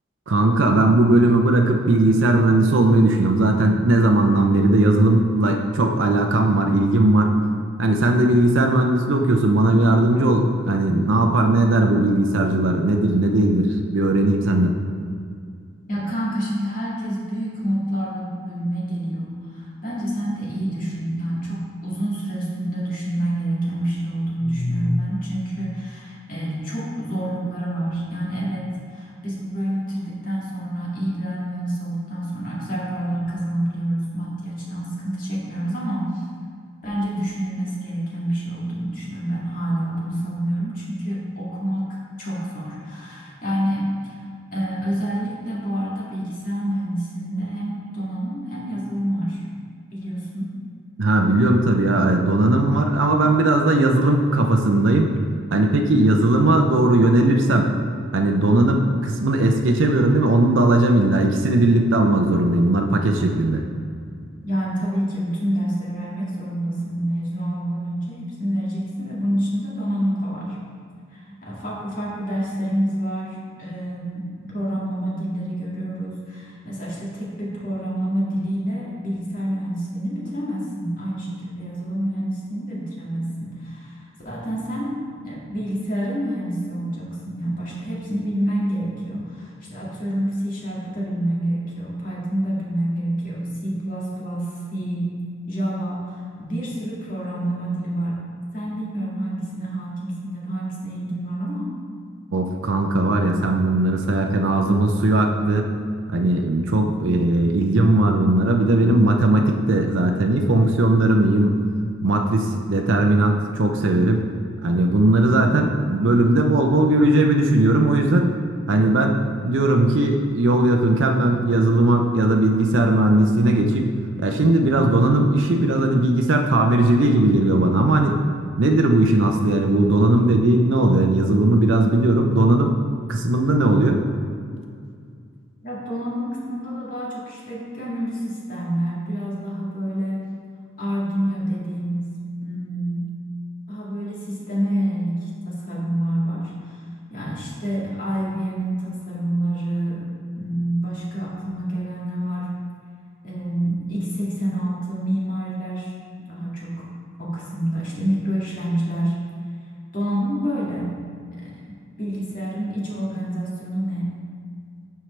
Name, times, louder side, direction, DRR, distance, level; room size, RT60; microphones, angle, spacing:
voice 1, 0.3-7.3 7.8-14.7 51.0-55.1 55.5-57.7 58.1-63.6 102.3-105.7 106.1-111.5 112.0-114.3 114.6-118.3 118.7-123.9 124.2-128.1 128.6-132.7 133.1-134.0, right 2 dB, 80° right, 3 dB, 0.6 m, -18 dB
voice 2, 15.9-36.2 36.8-49.5 49.9-50.5 64.4-70.6 71.1-95.1 95.5-98.2 98.5-101.7 135.6-140.2 140.8-142.1 142.4-143.1 143.7-150.1 150.4-152.5 153.2-155.9 156.2-156.9 157.2-159.1 159.9-160.9 161.4-161.5 162.0-164.1, right 1 dB, 45° left, -6 dB, 2.0 m, -27 dB
12.5 x 4.7 x 3.2 m, 2.2 s
head